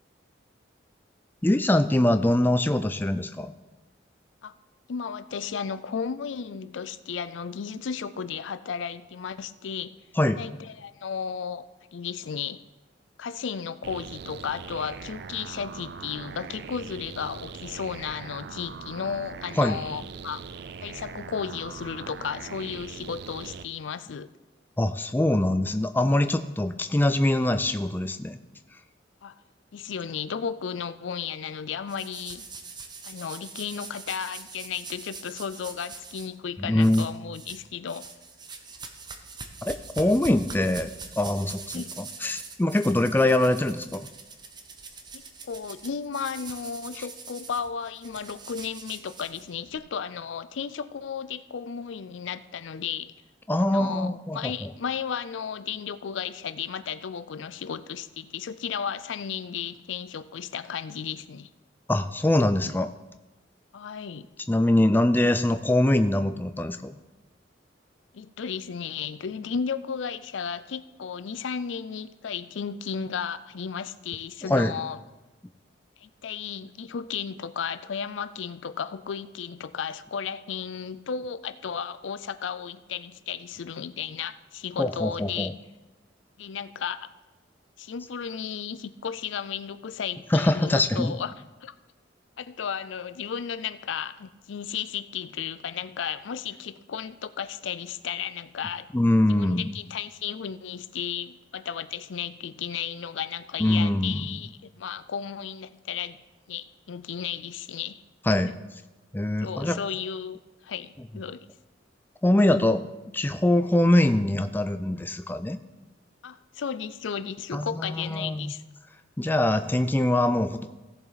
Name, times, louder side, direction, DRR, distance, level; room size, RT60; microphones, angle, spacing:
voice 1, 1.4-3.5 10.2-10.4 19.6-19.8 24.8-28.4 36.6-37.1 39.6-40.9 41.2-44.1 53.5-54.7 61.9-62.9 64.5-66.9 74.5-74.7 84.8-85.5 90.3-91.1 98.9-99.6 103.6-104.4 108.3-108.5 109.1-109.8 112.2-112.8 113.1-115.6 117.5-118.5 119.2-120.8, left 1 dB, 10° left, 9 dB, 0.4 m, -23 dB
voice 2, 4.9-9.9 10.4-11.7 11.9-12.6 13.2-20.4 20.8-24.3 29.2-29.3 29.7-32.5 33.0-38.1 41.7-41.9 45.1-53.1 53.6-61.5 63.7-64.3 68.1-75.0 76.0-85.5 86.4-87.1 87.8-91.3 91.6-91.7 92.4-98.9 99.3-106.2 106.5-108.0 109.4-111.5 116.2-118.6, left 7 dB, 75° left, 14 dB, 0.4 m, -34 dB
sound 1, 13.8-23.6, right 5 dB, 60° right, 0.4 m, -41 dB
sound 2, 31.9-36.3 36.8-37.6 37.9-49.8, right 4 dB, 25° right, 0.9 m, -43 dB
16.5 x 7.2 x 4.0 m, 1.1 s
head